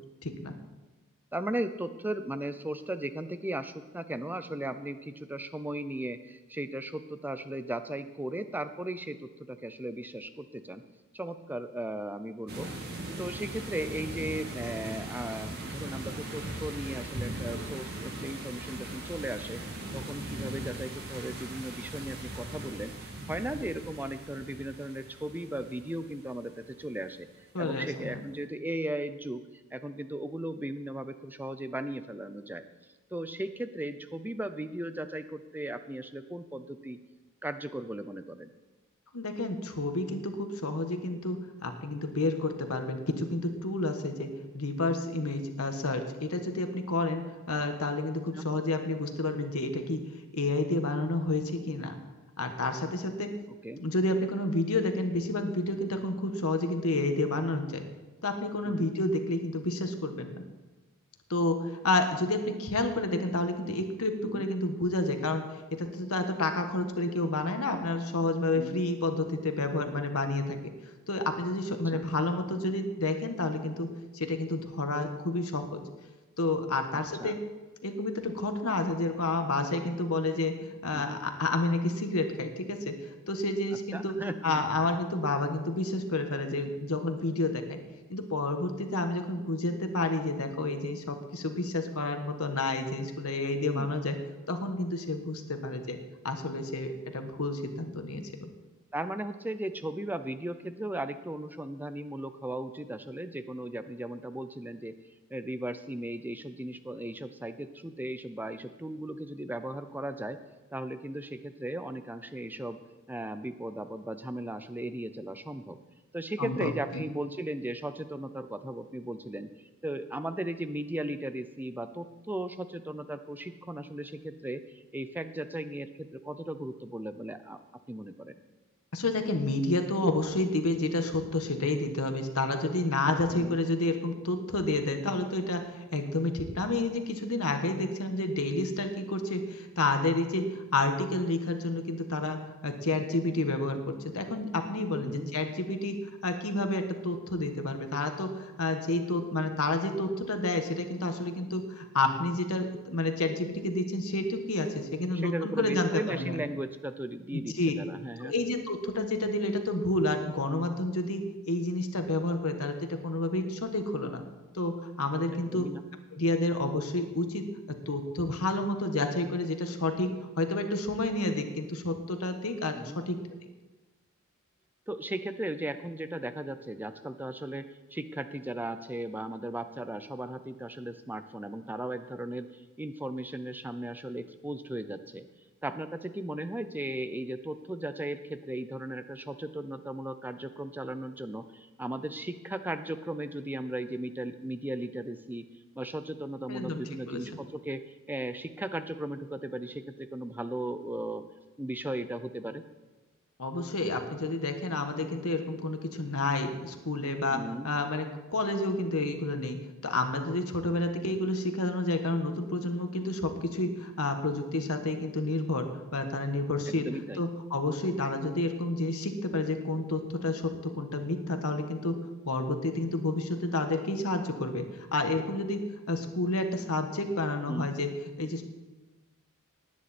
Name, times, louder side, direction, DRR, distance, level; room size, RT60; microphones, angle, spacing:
voice 1, 0.2-0.5 27.5-28.2 39.1-44.3 44.5-50.0 50.3-51.9 52.4-53.3 53.8-57.8 58.2-60.4 61.3-65.4 65.7-70.6 71.1-73.9 74.1-75.8 76.4-77.4 77.8-82.9 83.3-87.8 88.1-94.1 94.5-96.0 96.2-98.5 116.4-117.0 128.9-146.0 146.2-156.3 157.3-157.7 158.2-164.2 164.5-165.7 166.1-167.4 167.9-170.1 170.4-173.2 196.5-196.8 197.1-197.2 203.4-209.6 209.8-216.9 217.2-221.9 222.2-225.6 225.9-227.9 228.2-228.4, left 2 dB, 90° left, 7 dB, 1.4 m, -30 dB
voice 2, 1.3-10.8 11.1-12.8 13.1-19.6 19.9-27.3 27.6-29.4 29.7-32.6 33.1-37.0 37.4-38.5 48.3-48.5 53.6-53.8 58.7-58.9 64.2-64.5 68.6-68.8 71.8-72.0 77.2-77.3 80.9-81.2 83.9-84.6 93.6-93.9 98.9-105.0 105.3-110.4 110.7-112.8 113.1-115.8 116.1-119.5 119.8-127.6 127.9-128.3 133.3-133.6 145.0-145.3 155.1-158.3 165.5-165.8 172.8-173.0 174.9-185.3 185.6-195.5 195.7-201.2 201.6-202.6 207.3-207.7 216.7-217.2 227.5-227.7, right 1 dB, 10° right, 10 dB, 0.6 m, -37 dB
sound 1, 12.5-27.0, right 1 dB, 50° right, 2.3 m, -39 dB
18.5 x 9.6 x 4.3 m, 1.2 s
head